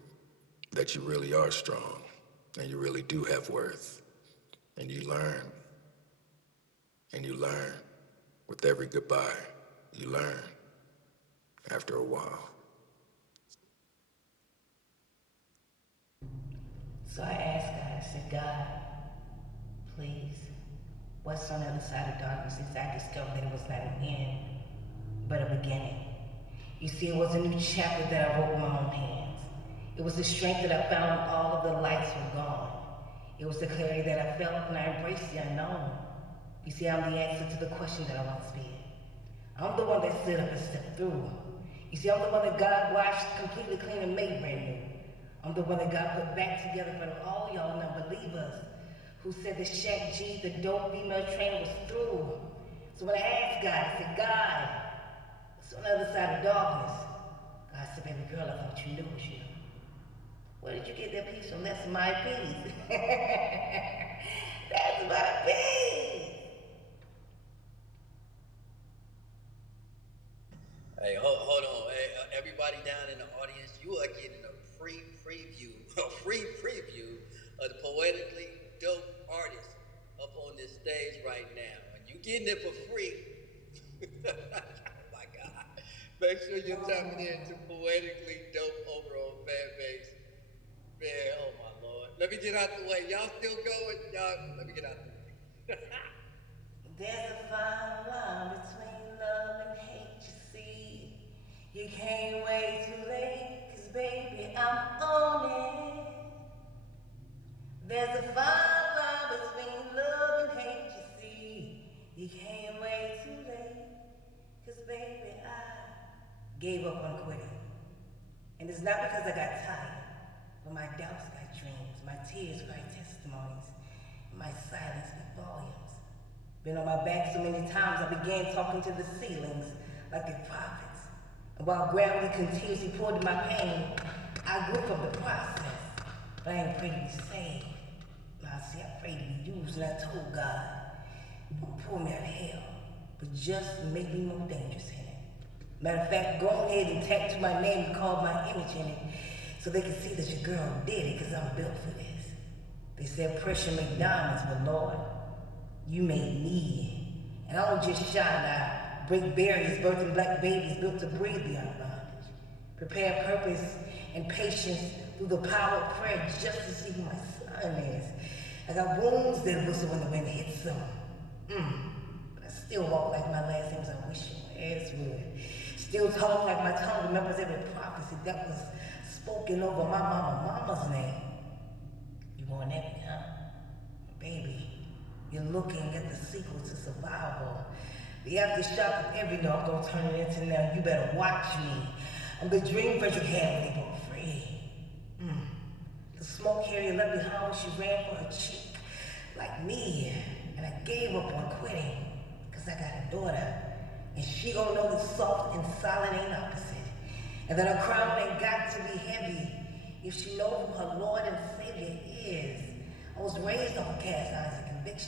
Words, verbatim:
that you really are strong and you really do have worth. And you learn, and you learn. With every goodbye, you learn after a while. So I asked God, I said, God, please, what's on the other side of darkness? Since I discovered that it was not an end, but a beginning. You see, it was a new chapter that I wrote with my own hands. It was the strength that I found when all of the lights were gone. It was the clarity that I felt when I embraced the unknown. You see, I'm the answer to the question that I once feared. I'm the one that stood up and stepped through. You see, I'm the one that God washed completely clean and made brand new. I'm the one that God put back together for all y'all non-believers who said that Shaq G, the dope female trainer, was through. So when I asked God, I said, God, what's on the other side of darkness? God said, baby girl, I thought you knew what you knew. Where did you get that piece from? That's my piece. That's my piece. Hey, hold, hold on. Hey, uh, everybody down in the audience, you are getting a free preview, a free preview of the Poetically Dope artist up on this stage right now. And you getting it for free. Oh my God. Make sure you're tapping in to Poetically Dope over on Fanbase. Man, oh my Lord. Let me get out the way. Y'all still going? Y'all, let me get out the way. There's a fine line between love and hate, you see. You can't wait too late, cause baby, I'm on it. There's a fine line between love and hate, you see. You can't wait too late, cause baby, I gave up on quitting. And it's not because I got tired. But my doubts got dreams, my tears cry testimonies, my silence speak volumes. Been on my back so many times I began talking to the ceilings like the prophets. And while gravity continuously poured in my pain, I grew from the process. But I ain't afraid to be saved. Now see, I'm afraid to be used, and I told God, don't pull me out of hell, but just make me more dangerous in it. Matter of fact, go ahead and tattoo my name and carve my image in it, so they can see that your girl did it, because I'm built for this. They said pressure make diamonds, but Lord, you made me. And I don't just shine, I break barriers, birthing black babies built to breathe beyond bondage. Prepare purpose and patience through the power of prayer just to see who my son is. I got wounds that whistle when the wind hits them. Mm. But I still walk like my last name's I wish your ass would. Still talk like my tongue remembers every prophecy that was spoken over my mama mama's name. You want that, huh? Baby, you're looking at the sequel to Survival. The aftershock of every no, I'm gonna turn it into now. You better watch me. I'm the dream Frederick had when they broke free. Mm. The smoke carrier left behind when she ran for a chick like me. And I gave up on quitting, cause I got a daughter. And she gonna know that soft and solid ain't opposite. And that her crown ain't got to be heavy if she knows who her Lord and Savior is. I was raised off of cast irons and conviction.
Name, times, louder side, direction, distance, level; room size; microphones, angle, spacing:
voice 1, 0.7-2.1 2.5-3.9 4.8-5.6 7.1-7.8 8.6-9.5 9.9-10.5 11.6-12.5, right 5 dB, 60° right, 0.5 m, -33 dB
voice 2, 16.2-36.0 36.6-38.9 39.4-41.4 41.6-44.9 45.4-52.4 52.7-54.8 55.6-57.1 57.7-60.0 60.6-66.4 84.2-84.3 86.7-87.5 94.4-94.6 96.8-101.1 101.5-106.3 106.7-106.8 107.2-111.7 112.2-113.9 114.7-115.9 116.6-117.6 118.6-120.0 120.6-125.8 126.6-131.1 131.6-135.9 136.2-137.8 138.4-142.8 143.2-145.2 145.8-162.3 162.8-183.6 183.9-194.9 195.2-215.0, right 1 dB, 10° right, 4.1 m, -34 dB
voice 3, 70.5-74.5 74.8-78.5 78.8-79.6 80.2-83.2 84.2-84.6 85.0-90.0 91.0-94.4 94.7-94.9 95.7-96.1, right 2 dB, 35° right, 0.8 m, -36 dB
21.0 x 20.5 x 8.0 m
head